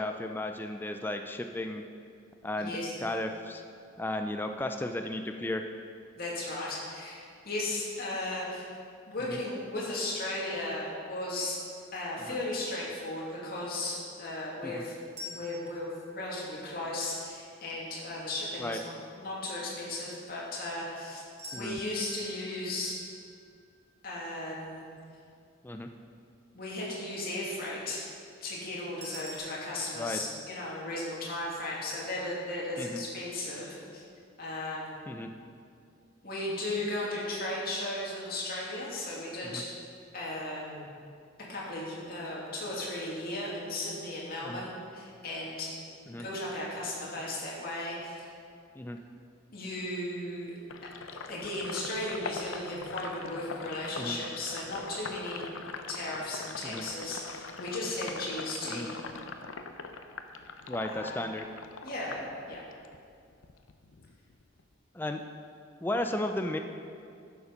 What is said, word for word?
have to imagine there's like shipping and yes. tariffs and, you know, customs that you need to clear. That's right. Yes, uh, working mm-hmm. with Australia was uh, fairly straightforward because uh, we're, mm-hmm. we're, we're relatively close, and uh, the shipping right. is not, not too expensive, but uh, mm-hmm. we used to use, um, mm-hmm. we had to use air freight to get orders over to our customers, right. you know, in a reasonable time frame, so that is, that is mm-hmm. expensive. Um, mm-hmm. We do go and do trade shows in Australia, so we did mm-hmm. um, a couple of, uh, two or three a year in Sydney and Melbourne, mm-hmm. and mm-hmm. built up our customer base that way. Mm-hmm. You, again, Australia and New Zealand have quite a good working relationship, mm-hmm. so not too many tariffs and taxes. Mm-hmm. We just have G S T. Mm-hmm. Right, that's standard. Yeah, yeah. And what are some of the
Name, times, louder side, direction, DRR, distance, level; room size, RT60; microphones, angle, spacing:
voice 1, 0.0-1.8 2.4-3.6 4.0-5.6 9.3-9.4 12.2-12.4 14.6-14.8 18.6-18.8 21.5-21.8 25.6-25.9 30.0-30.2 32.8-33.0 35.1-35.3 39.4-39.6 44.4-44.6 46.1-46.3 48.8-49.0 54.0-54.2 56.6-56.8 58.7-58.9 60.7-61.4 64.9-65.2 65.8-66.6, left 1 dB, 10° left, 5 dB, 0.4 m, -34 dB
voice 2, 2.5-2.9 6.2-8.7 9.1-11.6 11.9-14.9 15.2-18.9 19.2-21.2 21.5-23.0 24.0-24.8 26.5-28.1 28.4-34.0 34.4-34.9 36.2-39.7 40.1-40.9 41.5-45.8 46.1-48.3 49.5-50.5 51.3-55.5 55.9-59.0 60.9-61.2 61.8-62.6, left 1 dB, 50° left, -5 dB, 2.4 m, -36 dB
sound 1, 15.2-17.3 21.4-24.5 29.0-29.4, equal, 35° right, 2.1 m, -48 dB
Sink (filling or washing), 50.7-63.0 63.3-64.7, left 4 dB, 80° left, 0.6 m, -42 dB
11.0 x 7.1 x 5.2 m, 2.3 s
head